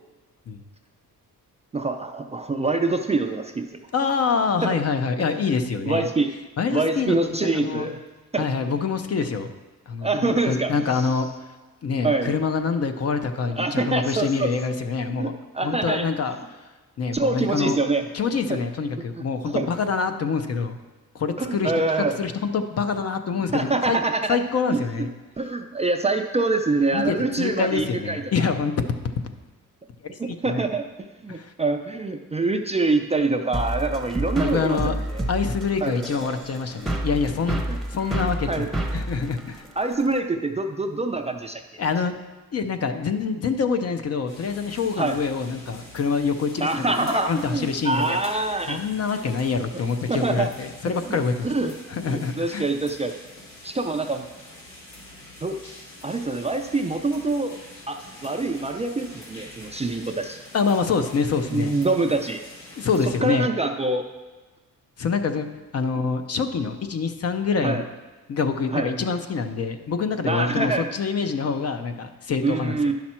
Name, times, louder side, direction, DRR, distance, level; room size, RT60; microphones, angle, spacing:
voice 1, 1.7-3.7 4.6-4.8 5.9-6.3 6.7-8.0 8.3-8.5 10.0-11.1 12.0-12.3 13.6-14.5 15.1-16.1 17.1-18.1 18.5-18.6 19.0-19.7 21.4-22.2 23.5-24.4 24.7-25.1 25.4-28.2 30.2-30.9 31.2-35.2 35.8-36.0 37.7-37.8 38.4-38.7 39.8-41.6 45.0-45.2 46.6-48.8 50.1-50.5 51.1-51.2 51.4-53.1 53.6-54.3 55.4-55.6 56.0-57.5 57.9-60.4 61.5-62.4 63.2-64.0 65.9-66.0 67.6-67.8 68.7-68.9 70.2-70.9 72.4-72.9, right 3 dB, 20° right, 4 dB, 0.4 m, -25 dB
voice 2, 3.9-6.1 6.6-7.9 8.4-9.5 9.9-11.3 11.8-15.3 15.6-16.4 17.0-17.8 18.1-20.8 21.1-21.7 22.2-24.0 24.3-25.1 26.9-28.7 30.2-30.6 31.3-31.5 34.3-34.9 35.3-37.6 37.9-39.6 41.8-42.1 42.5-48.2 48.7-52.6 60.5-61.7 62.8-63.5 65.0-65.5 65.7-67.8 68.3-72.8, left 5 dB, 45° left, 8 dB, 0.7 m, -26 dB
sound 1, 33.5-40.2, right 1 dB, ahead, 0.8 m, -29 dB
sound 2, 44.3-63.2, left 1 dB, 65° left, 2.4 m, -45 dB
10.5 x 5.9 x 4.3 m, 1.2 s
cardioid pair, 135°, 34 cm